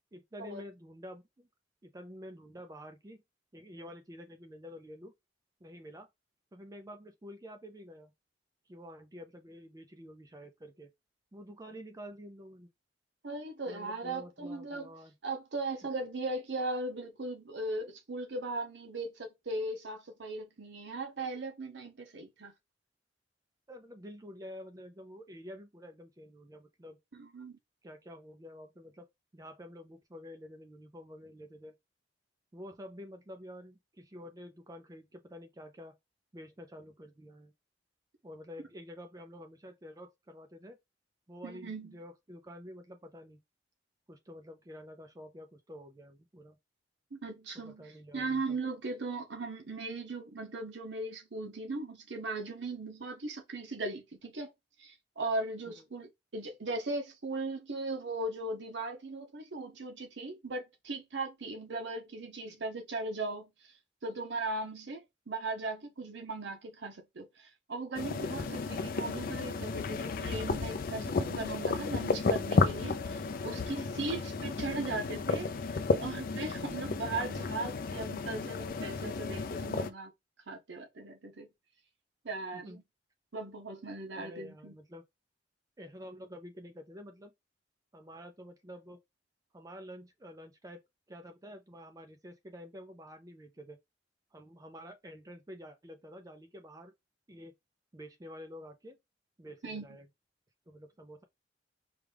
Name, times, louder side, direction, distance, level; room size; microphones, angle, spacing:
voice 1, 0.1-1.5 1.8-3.2 3.5-5.1 5.6-6.1 6.5-8.1 8.7-10.9 11.3-12.7 13.7-15.1 23.7-27.0 27.8-29.1 29.3-31.8 32.5-36.0 36.3-37.5 38.2-40.8 41.3-43.4 44.1-46.6 47.5-48.6 55.7-55.8 62.5-62.6 73.3-73.6 74.0-74.2 76.4-76.8 82.5-82.8 84.1-85.0 85.8-87.3 87.9-89.0 89.5-90.8 91.1-93.8 94.3-96.9 97.3-97.5 97.9-99.0 99.4-100.1 100.7-101.2, equal, 20° right, 0.5 m, -49 dB
voice 2, 13.2-14.9 15.2-22.5 27.1-27.6 41.4-42.0 47.1-47.9 48.1-54.5 54.8-63.7 64.0-80.1 80.5-81.5 82.2-82.8 83.3-84.7 99.6-99.9, right 2 dB, 75° right, 0.9 m, -38 dB
sound 1, 67.9-79.9, left 4 dB, 50° left, 0.4 m, -33 dB
4.9 x 2.3 x 3.3 m
head